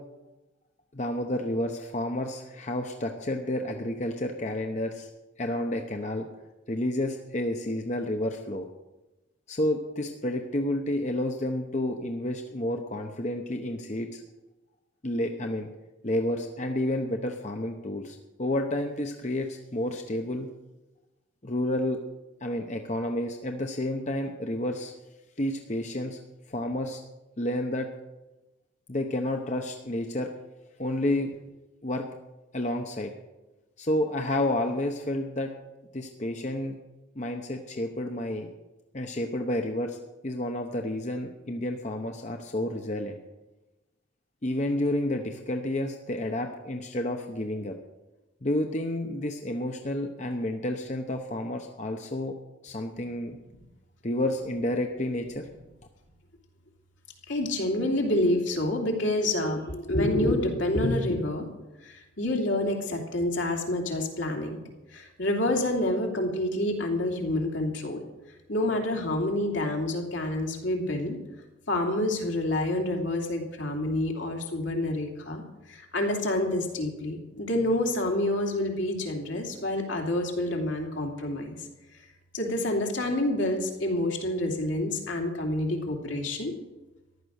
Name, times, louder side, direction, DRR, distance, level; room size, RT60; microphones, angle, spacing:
voice 1, 0.9-5.1 5.4-6.3 6.7-8.7 9.5-14.2 15.0-15.7 16.0-20.5 21.4-22.0 22.4-24.9 25.4-26.2 26.5-27.0 27.4-27.9 28.9-30.3 30.8-31.3 31.8-32.1 32.5-33.1 33.8-35.5 35.9-36.8 37.2-38.5 38.9-40.0 40.2-43.2 44.4-47.8 48.4-52.4 52.6-53.4 54.0-55.5, left 1 dB, 35° left, 4 dB, 0.9 m, -30 dB
voice 2, 57.3-61.5 61.8-64.6 64.9-68.0 68.5-71.2 71.7-75.4 75.7-81.6 82.3-86.5, left 1 dB, 75° left, 1 dB, 2.9 m, -28 dB
14.5 x 11.5 x 6.5 m, 1.1 s
head